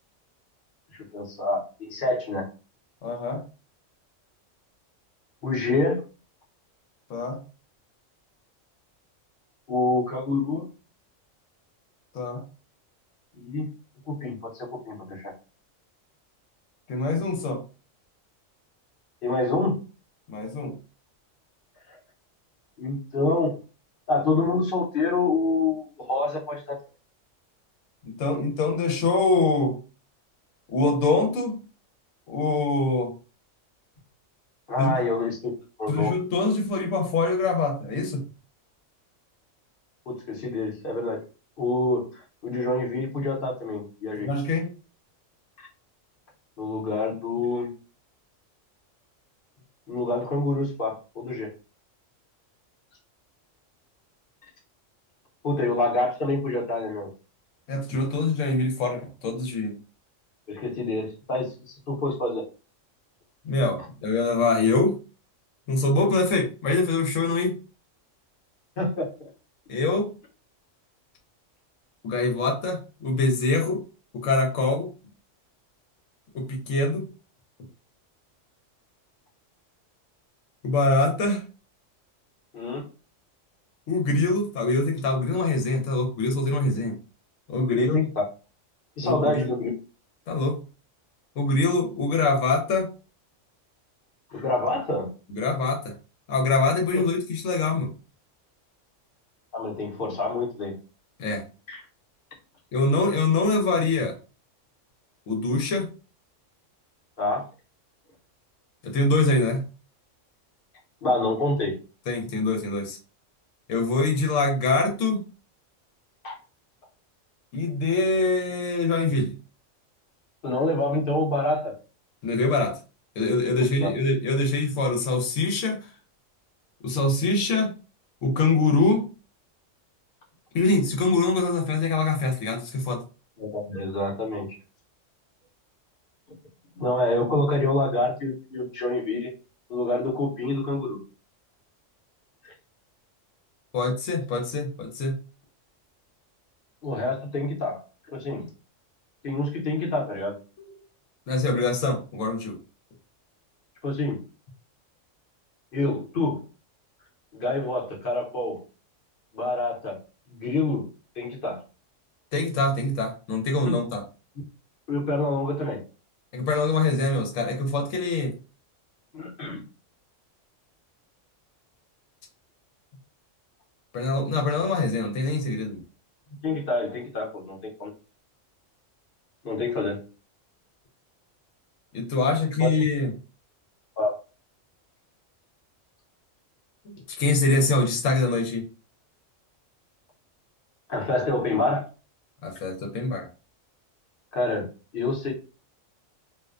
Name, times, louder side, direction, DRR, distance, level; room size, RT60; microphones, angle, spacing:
voice 1, 0.9-2.5 5.4-6.0 9.7-10.7 13.3-13.7 14.1-15.3 19.2-19.8 21.9-22.0 22.8-23.6 24.1-26.8 34.7-35.5 35.8-36.1 40.1-41.2 41.6-44.3 46.6-47.7 49.9-51.5 55.4-57.1 60.5-62.4 68.8-69.3 69.7-69.8 82.5-82.8 87.7-88.2 89.0-89.7 94.3-95.1 99.5-100.8 101.7-101.8 107.2-107.5 111.0-111.8 116.2-116.4 120.4-121.7 123.7-123.9 133.4-134.5 136.8-139.3 139.7-141.0 142.4-142.5 146.8-147.8 148.1-148.5 149.2-150.4 153.8-154.2 155.7-156.4 157.3-158.6 159.3-160.0 160.3-160.9 161.2-161.6 163.6-163.8 164.9-165.8 169.1-169.6 176.4-177.9 179.4-180.0 182.6-182.7 184.0-184.2 190.9-191.8 194.3-194.7 194.9-195.3, left 2 dB, 50° left, 0 dB, 0.8 m, -27 dB
voice 2, 3.0-3.4 7.1-7.4 12.1-12.4 16.9-17.6 20.3-20.8 28.0-29.8 30.7-31.6 32.3-33.1 34.8-35.0 35.9-38.3 44.2-44.7 57.7-59.8 63.4-65.0 65.7-67.6 69.7-70.1 72.0-73.8 74.1-74.9 76.3-77.1 80.6-81.5 83.9-87.0 87.5-88.1 89.0-89.5 90.3-90.6 91.4-92.9 95.3-95.9 96.3-97.9 101.2-101.5 102.7-104.1 105.3-105.9 108.8-109.7 112.1-113.0 113.7-115.3 117.5-119.3 122.2-122.8 123.2-125.9 126.8-127.7 128.2-129.1 130.5-133.0 143.7-145.2 150.6-150.8 151.3-152.6 162.3-164.0 166.3-168.3 173.9-175.8 181.9-183.1 186.9-188.7 192.4-193.3, left 3 dB, 80° left, 3 dB, 1.0 m, -24 dB
2.4 x 2.1 x 2.4 m, 0.33 s
omnidirectional pair, 1.3 m